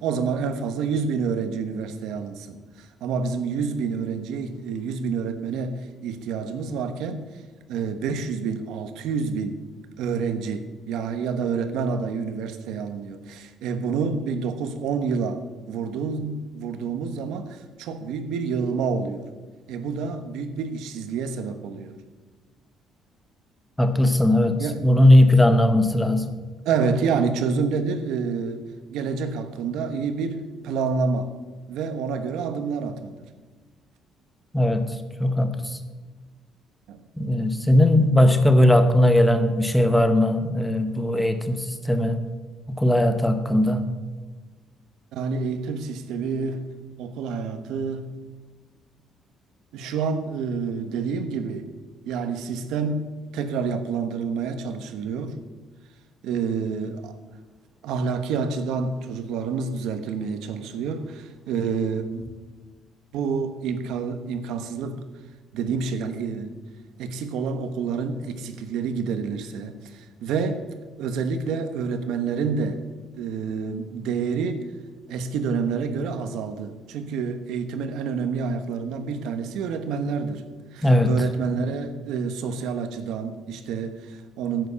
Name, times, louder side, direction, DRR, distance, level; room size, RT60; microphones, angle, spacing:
voice 1, 0.0-7.2 7.7-9.6 10.0-19.3 19.7-22.0 24.6-24.9 26.6-28.6 28.9-31.3 31.7-33.2 36.9-37.0 45.1-46.6 47.0-48.1 49.7-51.7 52.1-55.4 56.2-57.1 57.8-62.2 63.1-65.0 65.5-66.5 67.0-70.6 71.0-72.8 73.1-74.6 75.1-80.4 80.7-84.7, right 5 dB, 85° right, 8 dB, 1.2 m, -28 dB
voice 2, 23.8-26.4 34.5-34.8 35.2-35.7 37.2-42.2 42.7-43.9 80.8-81.1, left 1 dB, 5° left, 8 dB, 0.8 m, -19 dB
11.5 x 8.2 x 6.9 m, 1.3 s
cardioid pair, 175°, 0 cm